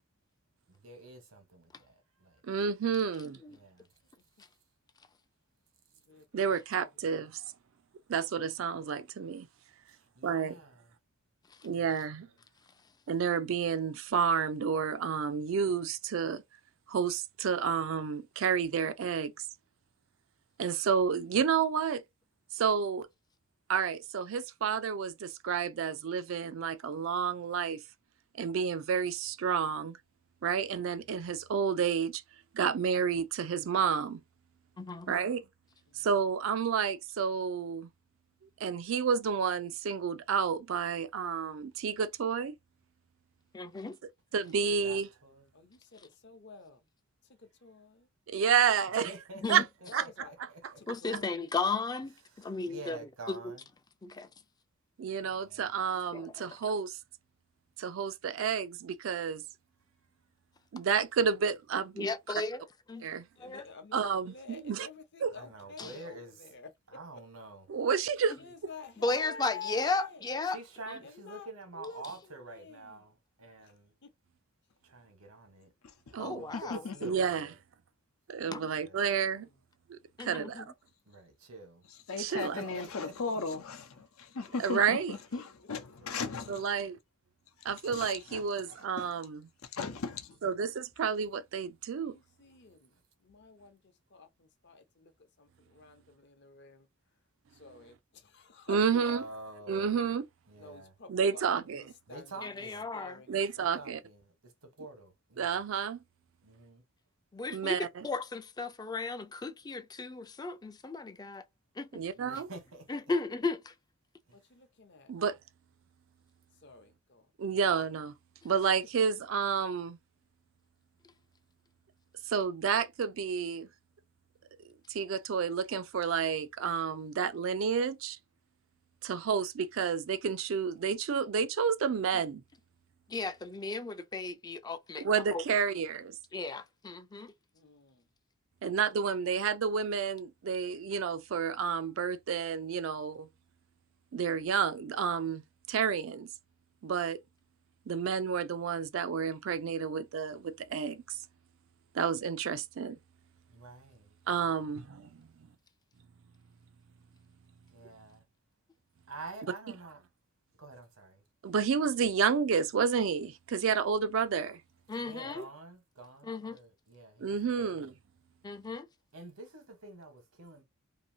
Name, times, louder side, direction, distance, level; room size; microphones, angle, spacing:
voice 1, 0.7-2.4 3.5-3.9 9.9-10.9 11.7-12.0 44.7-45.5 49.0-50.8 52.3-53.7 55.3-55.8 65.3-66.5 66.9-67.7 68.4-68.5 70.4-74.0 74.8-75.7 76.1-76.6 76.9-77.5 78.8-79.0 81.0-81.8 82.3-83.4 86.0-86.5 98.9-100.1 100.5-101.0 102.1-102.8 103.6-105.6 106.4-106.8 112.1-112.9 114.3-114.4 153.5-154.7 157.7-158.2 159.1-160.0 160.6-161.2 165.0-167.9 169.1-170.6, right 2 dB, 90° right, 1.2 m, -48 dB
voice 2, 2.4-3.4 6.3-7.4 8.1-9.5 10.2-10.6 11.6-12.3 13.1-16.4 16.9-19.5 20.6-22.0 22.5-23.1 23.7-27.8 28.4-30.0 30.4-32.2 32.5-34.2 35.1-35.4 36.0-37.9 38.6-42.5 44.3-45.1 48.3-49.1 49.5-49.6 49.9-50.1 55.0-57.0 57.8-59.4 60.7-62.1 63.0-63.2 63.9-64.9 65.2-65.3 67.7-68.4 68.6-68.7 76.1-76.4 76.7-77.5 78.3-79.5 79.9-80.6 82.2-82.6 84.6-85.1 86.5-87.0 87.6-89.5 90.4-92.2 98.7-99.2 99.7-100.3 101.1-101.9 103.3-104.0 105.4-106.0 107.5-108.1 111.9-112.5 115.1-115.4 117.4-118.1 118.4-120.0 122.3-123.7 124.9-128.2 129.0-132.4 135.0-136.2 138.6-143.3 144.1-146.3 146.8-147.2 147.9-151.2 151.9-153.0 154.3-155.3 161.4-164.6 167.2-167.9, right 6 dB, 65° right, 0.4 m, -30 dB
voice 3, 6.1-6.5 45.5-46.8 47.4-48.1 49.9-50.3 50.8-51.3 55.1-55.4 63.4-66.7 68.4-70.2 71.0-71.5 71.7-73.0 73.6-73.7 74.0-74.1 79.1-79.5 91.9-92.9 93.2-93.8 94.1-95.1 95.4-96.9 97.5-99.0 100.6-101.5 101.8-102.3 102.9-103.7 107.5-107.7 114.3-115.1 116.6-117.3 137.5-138.0 165.1-165.5, left 5 dB, 55° left, 0.7 m, -49 dB
voice 4, 34.8-35.1 43.5-44.0 49.4-49.6 50.9-53.0 53.3-53.5 54.0-54.3 56.1-56.4 62.0-62.6 62.9-63.1 63.4-63.7 65.8-65.9 69.0-70.6 76.2-76.9 78.5-78.6 80.2-80.7 102.4-103.2 107.3-111.4 111.8-111.9 112.9-113.7 133.1-135.1 135.3-135.4 136.3-137.3 164.9-165.5 166.2-166.6 168.4-168.9, left 3 dB, 20° left, 0.4 m, -35 dB
voice 5, 76.5-77.1 82.1-86.7 87.9-88.4 89.0-89.1 89.6-90.4, left 4 dB, 85° left, 0.7 m, -37 dB
2.8 x 2.6 x 2.7 m
head